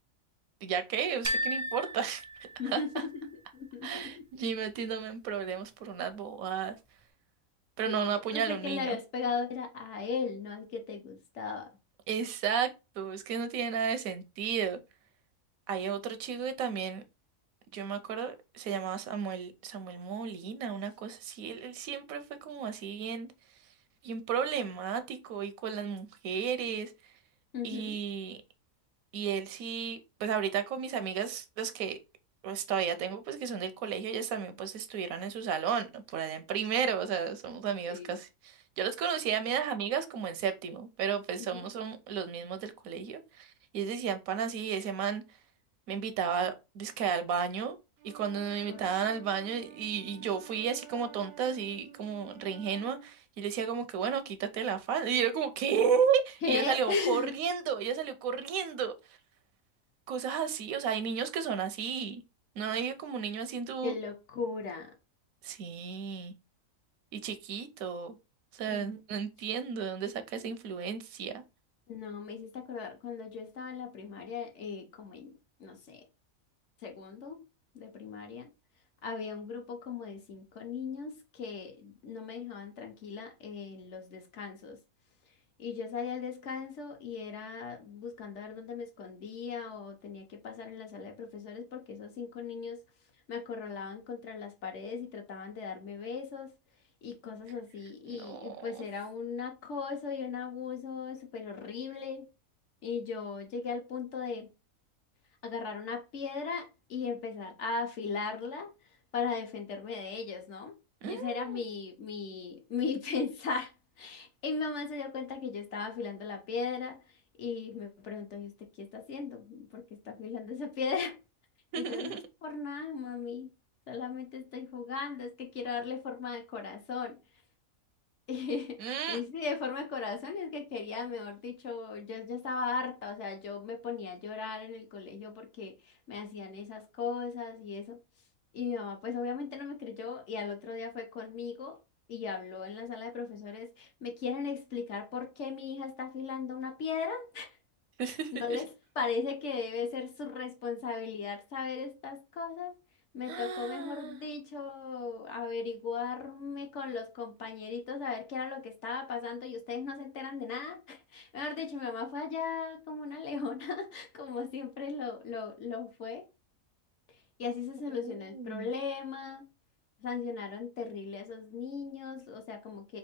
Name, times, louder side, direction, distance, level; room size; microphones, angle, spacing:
voice 1, 0.6-2.2 2.7-3.0 3.8-6.7 7.8-9.0 12.1-12.7 13.0-14.8 15.7-17.0 17.7-23.3 24.0-26.9 27.6-28.4 29.1-32.0 32.4-43.5 43.7-45.2 45.9-47.8 48.0-58.9 60.1-62.2 62.6-63.9 65.4-66.3 67.1-68.1 68.6-71.4 98.1-98.7 111.0-111.6 121.7-122.2 128.8-129.2 148.0-148.6 153.3-154.2 167.9-168.7, right 7 dB, 85° right, 1.0 m, -33 dB
sound 1, 1.2-3.2, equal, 20° right, 0.5 m, -35 dB
voice 2, 2.6-4.2 7.9-11.7 27.5-28.0 37.9-38.2 41.4-41.7 48.7-49.1 56.4-57.3 63.8-64.9 68.6-68.9 71.9-75.3 75.6-76.0 76.8-77.4 77.7-78.5 79.0-84.8 85.6-92.8 93.3-96.5 97.0-102.3 102.8-104.5 105.4-108.7 109.1-110.7 111.0-113.7 114.0-117.0 117.4-118.5 118.8-121.2 121.7-123.5 123.9-127.2 128.3-138.0 138.5-141.8 142.1-147.5 148.0-148.6 149.0-152.7 153.1-166.2 167.4-169.5 170.0-173.0, left 5 dB, 60° left, 1.1 m, -37 dB
Wind instrument woodwind instrument, 48.0-53.1, right 12 dB, 65° right, 0.7 m, -52 dB
3.5 x 2.7 x 4.2 m
omnidirectional pair, 1.5 m